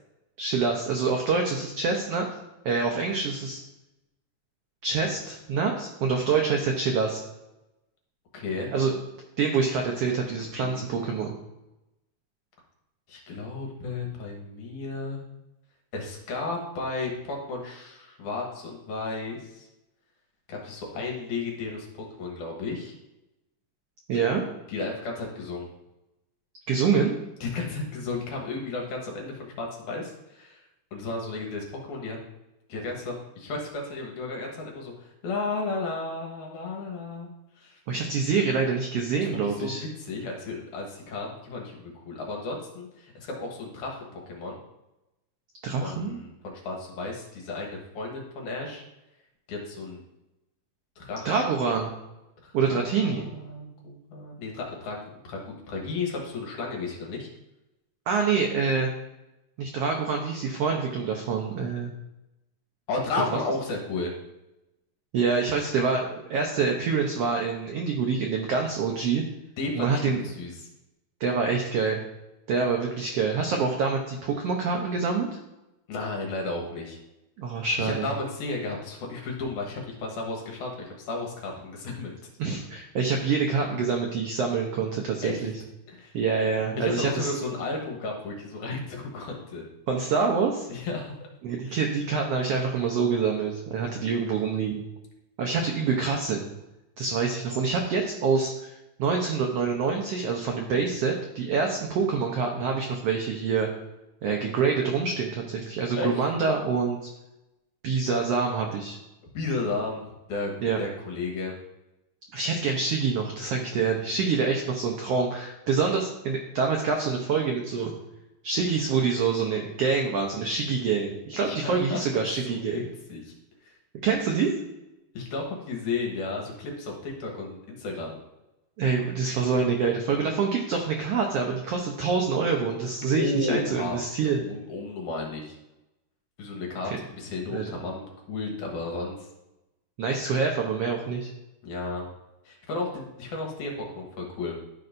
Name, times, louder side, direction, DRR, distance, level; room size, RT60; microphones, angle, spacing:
voice 1, 0.4-2.2 2.6-3.6 4.8-7.2 8.7-8.9 9.4-11.4 24.1-24.4 26.7-27.2 37.9-39.8 45.6-46.2 51.2-51.9 52.5-53.3 58.1-58.9 59.6-61.9 65.1-69.2 69.7-70.2 71.2-72.0 72.5-75.3 77.4-78.1 82.4-85.5 86.1-87.3 89.9-90.7 91.4-94.8 95.4-96.4 97.0-103.7 104.2-107.1 107.8-109.0 110.6-110.8 112.3-117.9 118.4-122.8 124.0-124.5 128.8-134.5 136.9-137.0 137.5-137.7 140.0-141.3, right 5 dB, 90° right, 2 dB, 1.3 m, -26 dB
voice 2, 8.3-8.7 10.4-10.9 13.1-15.2 15.9-19.7 20.5-22.9 24.7-25.7 27.4-30.6 30.9-32.2 32.7-37.3 37.6-37.8 39.2-44.6 45.8-48.8 49.5-50.0 51.0-51.3 52.4-55.0 55.2-57.3 62.9-64.1 69.6-70.7 75.9-77.0 77.8-82.1 85.2-85.5 85.9-86.2 86.8-89.7 90.7-91.1 91.7-91.8 106.0-106.3 109.3-111.5 121.4-122.0 122.5-122.8 123.1-123.3 123.6-123.7 125.1-128.2 133.2-135.6 136.4-139.3 141.6-142.1 142.4-144.6, left 3 dB, 70° left, 0 dB, 2.7 m, -33 dB
12.0 x 5.3 x 2.6 m, 0.95 s
omnidirectional pair, 3.7 m